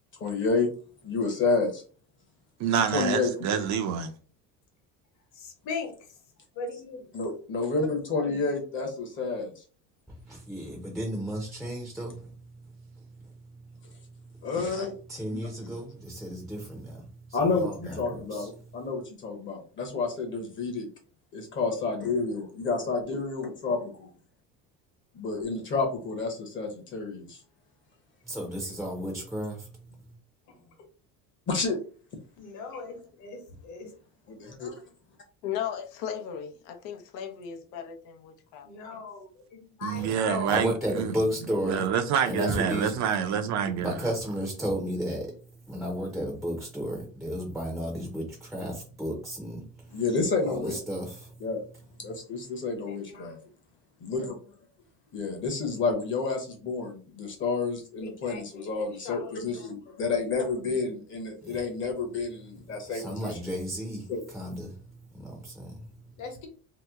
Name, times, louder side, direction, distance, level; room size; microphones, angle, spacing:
voice 1, 0.2-0.7 1.0-1.8 2.7-3.6 7.1-9.6 14.4-14.9 15.3-15.4 17.3-20.9 21.3-24.1 25.1-27.4 31.5-31.8 34.3-34.7 49.9-50.8 51.4-51.6 52.0-53.4 54.0-54.4 55.1-63.3 64.1-64.2, left 4 dB, 35° left, 0.8 m, -30 dB
voice 2, 2.6-4.1 39.8-41.1 41.6-44.0, right 8 dB, 50° right, 0.5 m, -27 dB
voice 3, 5.3-6.0 6.5-7.1 30.5-30.8 32.4-34.0 38.6-40.5 52.9-53.4 58.0-59.6 66.2-66.5, left 4 dB, 50° left, 1.1 m, -40 dB
voice 4, 10.1-14.7 15.1-18.5 28.2-30.2 39.9-40.1 40.5-41.9 42.3-42.9 43.8-50.0 50.5-51.4 61.4-61.6 62.8-66.2, equal, ahead, 0.5 m, -34 dB
voice 5, 35.4-39.0, left 9 dB, 90° left, 0.8 m, -37 dB
2.9 x 2.1 x 3.5 m
cardioid pair, 150°, 36 cm